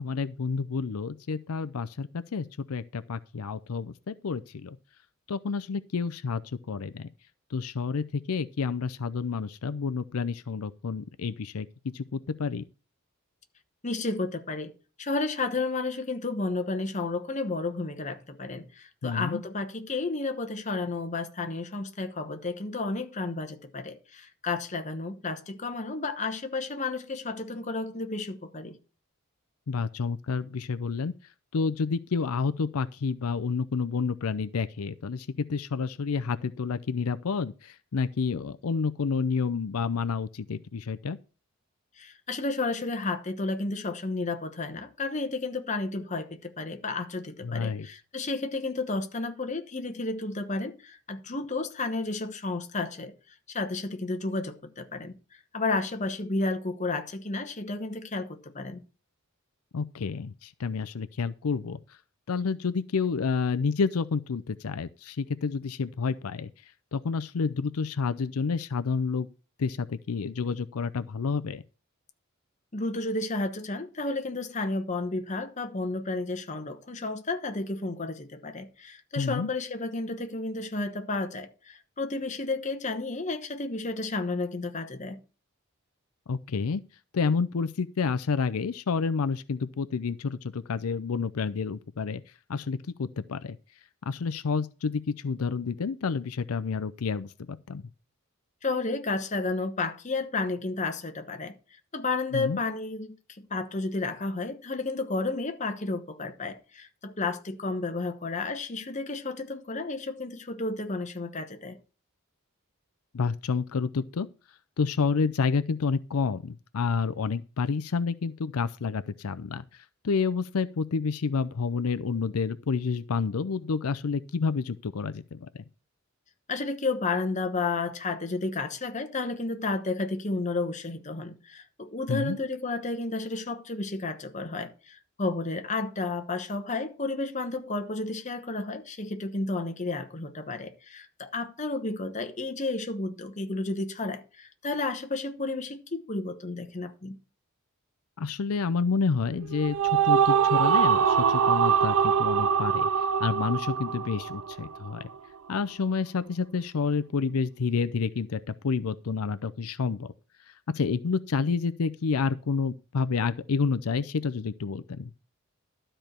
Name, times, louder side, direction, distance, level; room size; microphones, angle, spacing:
voice 1, 0.0-4.8 5.3-6.4 6.7-7.1 7.5-11.7 11.9-12.6 19.0-19.4 29.7-31.1 31.5-41.2 47.4-47.9 59.7-61.8 62.3-66.5 66.9-69.3 69.6-71.6 79.2-79.5 86.3-86.8 87.1-92.2 92.5-93.6 94.1-97.8 102.3-102.6 113.1-114.3 114.8-119.6 120.0-125.5 132.1-132.4 148.2-149.8 150.0-152.9 153.2-155.1 155.5-160.1 160.7-165.1, left 5 dB, 85° left, 0.5 m, -29 dB
voice 2, 13.8-14.7 15.0-28.8 42.0-53.1 53.5-55.2 55.5-58.8 72.7-85.2 98.6-101.5 101.9-111.8 126.5-147.2, left 3 dB, 35° left, 1.0 m, -32 dB
sound 1, 149.4-154.9, right 7 dB, 65° right, 0.4 m, -23 dB
12.5 x 4.5 x 6.6 m
head